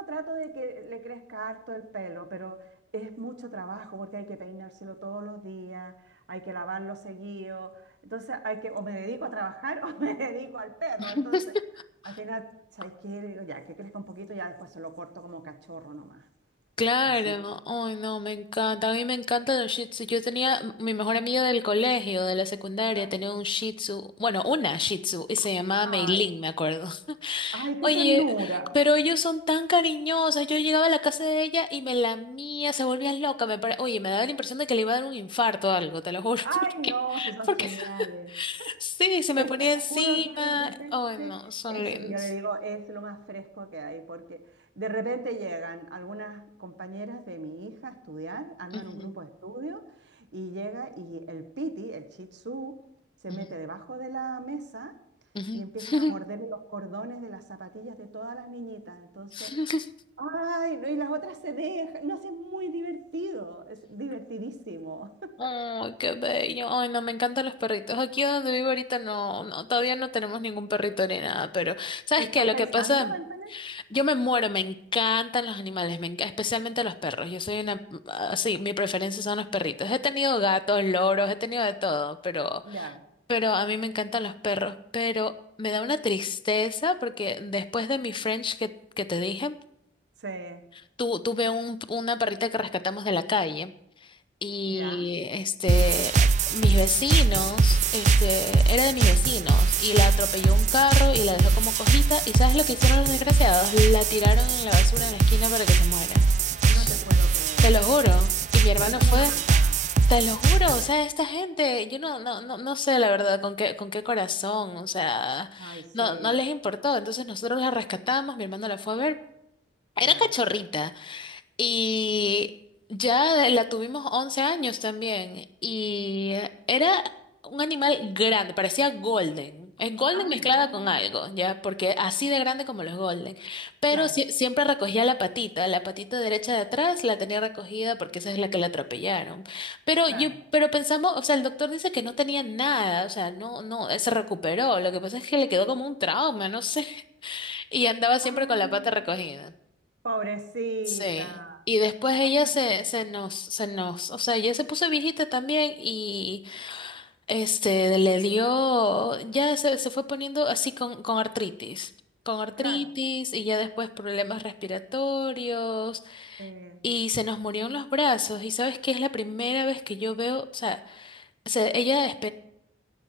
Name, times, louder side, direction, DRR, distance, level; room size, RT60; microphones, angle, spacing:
voice 1, 0.0-2.6 2.9-5.9 6.3-7.7 8.1-11.4 12.0-12.5 12.7-16.2 17.2-17.3 22.9-23.1 25.8-26.2 27.5-28.8 36.4-38.3 38.6-38.7 39.4-40.9 41.2-41.3 41.7-44.4 44.8-49.8 50.1-52.8 53.2-54.9 55.5-59.5 60.2-65.5 72.2-73.5 82.7-83.0 90.2-90.6 94.7-95.1 100.4-100.5 106.7-107.7 108.8-109.8 115.6-116.4 120.0-120.2 130.1-130.9 133.9-134.2 140.1-140.3 148.2-149.0 150.0-151.6 152.2-152.5 162.6-162.9 166.4-166.8, right 3 dB, 65° right, 10 dB, 1.2 m, -35 dB
voice 2, 11.0-11.4 12.0-12.2 16.8-28.5 28.7-36.5 36.8-37.3 37.6-42.1 48.7-49.1 53.3-53.4 55.3-56.1 59.3-59.9 65.4-73.1 73.5-82.9 83.3-85.3 85.6-88.7 89.0-89.5 91.0-93.7 94.4-106.2 106.6-106.9 107.6-109.3 110.1-119.2 120.0-122.5 122.9-127.0 127.4-149.5 151.0-151.4 151.7-161.9 162.3-166.5 166.8-172.3, left 3 dB, 25° left, 14 dB, 0.6 m, -27 dB
sound 1, 95.7-110.9, right 4 dB, 40° right, 0.4 m, -21 dB
12.0 x 10.0 x 5.7 m, 0.82 s
head